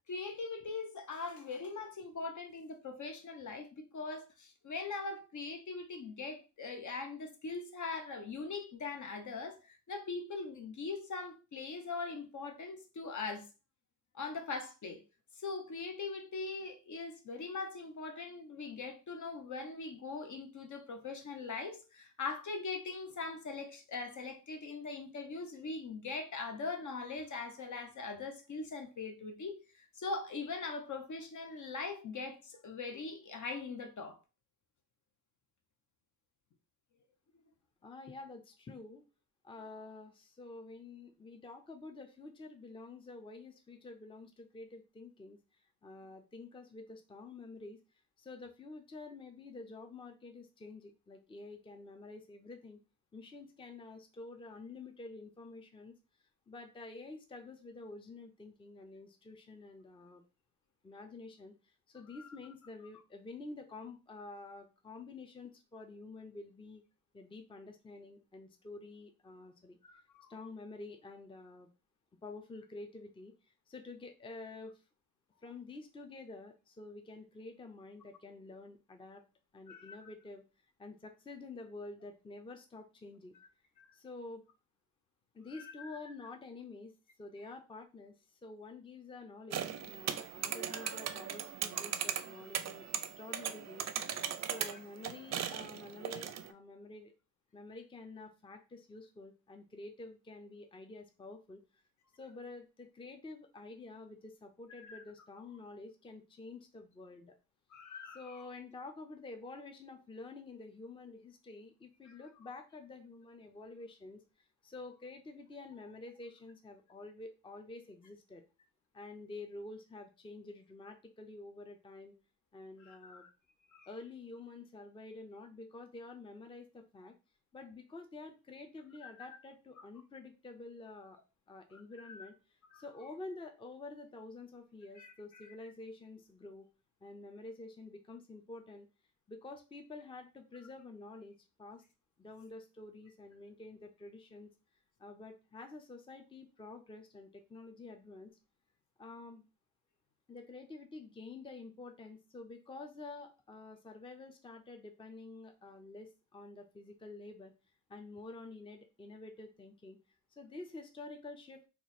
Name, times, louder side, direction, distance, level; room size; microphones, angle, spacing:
voice 1, 0.1-9.6 9.9-13.5 14.1-15.0 15.4-34.2 62.2-62.3 69.8-70.3 79.7-80.1 83.8-83.9 85.5-85.9 90.7-90.9 94.7-94.8 104.8-105.0 107.7-108.4 112.0-112.2 122.9-123.3 123.7-123.9 129.0-129.4 131.7-132.3 132.7-132.8 135.0-135.1, left 4 dB, 60° left, 0.8 m, -41 dB
voice 2, 37.8-39.0 39.4-47.8 48.2-52.8 53.1-55.9 56.5-60.2 60.8-66.8 67.1-69.8 70.3-71.7 72.2-74.7 75.4-79.2 79.5-80.4 80.8-83.3 83.9-84.4 85.3-86.9 87.2-92.9 93.2-93.9 94.4-97.1 97.5-101.6 102.2-107.3 108.1-118.4 118.9-122.1 122.5-123.3 123.9-127.1 127.5-131.2 131.5-132.3 132.7-136.7 137.0-138.9 139.3-141.8 142.2-144.5 145.0-148.3 149.0-149.5 150.3-157.5 157.9-160.0 160.4-161.7, left 3 dB, 15° left, 0.5 m, -49 dB
Street Fighter Arcade Buttons, 89.5-96.5, right 9 dB, 55° right, 0.4 m, -38 dB
3.0 x 2.4 x 4.1 m
wide cardioid pair, 105°, 33 cm